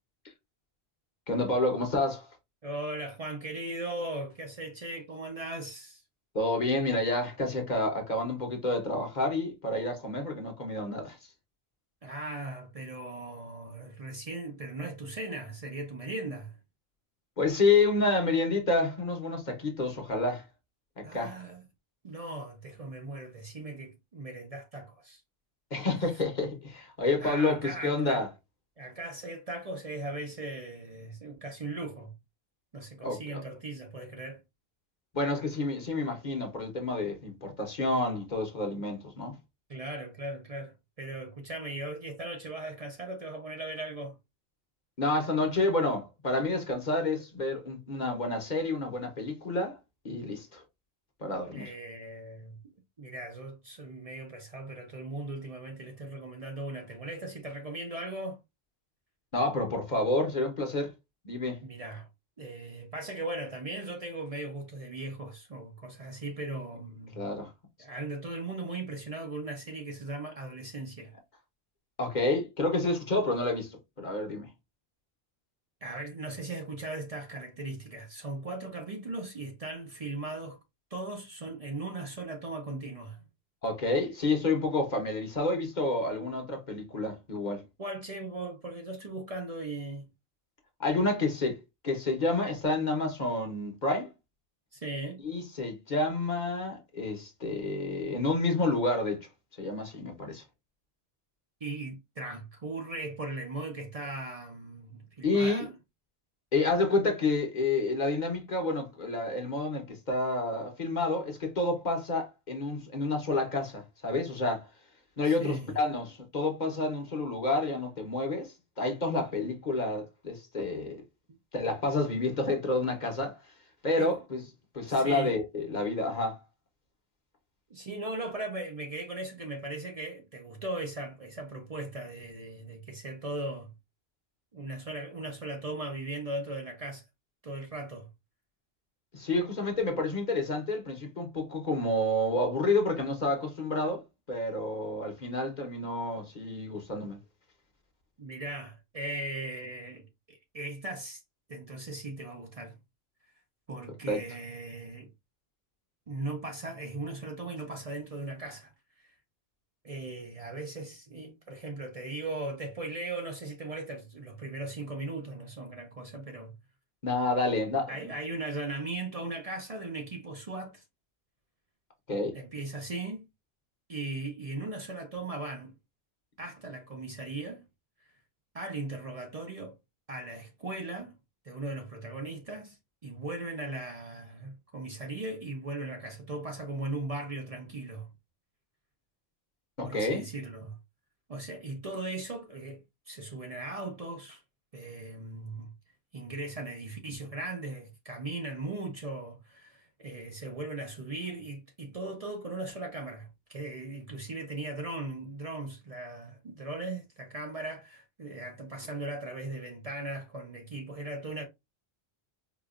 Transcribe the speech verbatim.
¿Qué onda, Pablo? ¿Cómo estás? Hola Juan querido, ¿qué haces, che? ¿Cómo andás? Todo bien, mira, ya casi aca- acabando un poquito de trabajar y para ir a comer porque no he comido nada. Ah, pero recién, pero no es tu cena, sería tu merienda. Pues sí, una meriendita, unos buenos taquitos, ojalá, acá. Ah, no, te dejo, me muero, decime que merendás tacos. Oye, Ah, Pablo, pues ¿qué acá, acá, onda? acá hacer tacos es a veces casi un lujo. No se O- consiguen tortillas, ¿puedes creer? bueno, es que sí, me- sí me imagino por el tema de importación y todo eso de alimentos, ¿no? Claro, claro, claro. Pero escúchame, ¿y hoy- y esta noche vas a descansar o te vas a poner a ver algo? No, esta noche, bueno, para mí descansar es ver un- una buena serie, una buena película y listo, para dormir. Eh, Mira, yo soy medio pesado, pero a todo el mundo últimamente le estoy recomendando una. ¿Te molesta si te recomiendo algo? No, pero por favor, sería un placer, dime. Mira, eh, pasa que bueno, también yo tengo medio gustos de viejos o cosas así, pero mm, Claro. anda todo el mundo muy impresionado con una serie que se llama Adolescencia. Ok, creo que sí he escuchado, pero no la he visto. Pero a ver, dime. A ver, no sé si has escuchado estas características. Son cuatro capítulos y están filmados, todos son en una sola toma continua. Ok, sí, estoy un poco familiarizado. He visto alguna otra película igual. ¿Cuál, che? Porque yo estoy buscando y... Hay una que se, que se llama, está en Amazon Prime Sí. y se llama, este, en un mismo lugar, de hecho. Se llama así, me parece. Y transcurre por el modo en que está mm, filmada. Y eh, haz de cuenta que eh, la dinámica, bueno, la- el modo en el que está filmado es que todo pasa en un, en una sola casa, ¿sabes? O sea, no hay otros Sí. planos, todo pasa en un solo lugar, ya no te mueves. Ahí toda la película, este, te la pasas viviendo dentro de una casa, Eh, pero pues, pues habla de, sí. de la vida, ajá. Sí, no, no, pará, me, me quedé con eso que me parece que te gustó esa, esa propuesta de, de- de que sea todo una sola, una sola toma viviendo dentro de la casa todo el rato. Sí, justamente me pareció interesante, al principio un poco como aburrido porque no estaba acostumbrado, pero al final terminó sí gustándome. Mirá, eh, estas entonces sí te va a gustar, Perfecto. porque no pasa, es una sola toma y no pasa dentro de una casa. Eh, a veces, y, por ejemplo, te digo, te spoileo, no sé si te molesta, los primeros cinco minutos no son gran cosa, pero Nada, dale, hay, na- hay un allanamiento a una casa de un equipo SWAT, ok. empieza así, y, y en una sola toma van hasta la comisaría, al interrogatorio, a la escuela de uno de los protagonistas, y vuelven a la comisaría y vuelven a la casa. Todo pasa como en un barrio tranquilo, por Ok, así decirlo. O sea, y todo eso eh, se suben a autos, eh, ingresan a edificios grandes, caminan mucho, eh, se vuelven a subir y, y todo, todo con una sola cámara, que inclusive tenía dron, drones, la, drones, la cámara, eh, at- pasándola a través de ventanas con equipos, era toda una...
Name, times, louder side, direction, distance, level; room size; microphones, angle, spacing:
voice 1, 1.3-2.3 6.3-11.2 17.4-20.4 21.0-21.3 25.7-28.3 33.0-33.4 35.1-39.3 45.0-49.8 50.0-50.6 51.2-51.7 59.3-60.9 61.2-61.6 67.2-67.5 72.0-74.5 83.6-87.6 90.8-91.6 91.8-94.1 95.2-99.3 99.6-100.4 105.2-105.7 106.5-114.7 115.2-121.0 121.5-123.3 123.8-124.4 124.7-126.4 139.1-144.0 144.3-147.2 154.1-154.2 167.0-168.1 172.1-172.4 189.8-190.3, left 2 dB, 50° left, 1.1 m, -29 dB
voice 2, 2.6-6.0 12.0-16.6 21.0-21.7 22.0-25.2 27.2-28.2 28.8-32.1 32.7-34.4 39.7-44.2 51.5-52.6 53.0-58.4 61.6-62.1 62.4-67.3 67.8-71.1 75.8-80.6 80.9-83.2 87.8-90.1 94.7-95.2 101.6-105.7 115.3-115.7 124.0-124.1 124.8-125.4 127.7-133.7 134.5-137.0 137.4-138.1 148.2-151.2 151.5-152.8 153.7-155.1 156.1-158.7 159.0-159.1 159.8-166.5 167.9-170.8 172.3-173.3 173.9-175.7 176.4-177.6 178.5-179.8 180.1-181.2 181.4-182.8 183.0-188.1 189.8-190.8 191.3-194.4 194.7-195.7 196.1-211.5, right 2 dB, 40° right, 0.8 m, -38 dB
4.9 x 2.4 x 2.4 m
omnidirectional pair, 1.0 m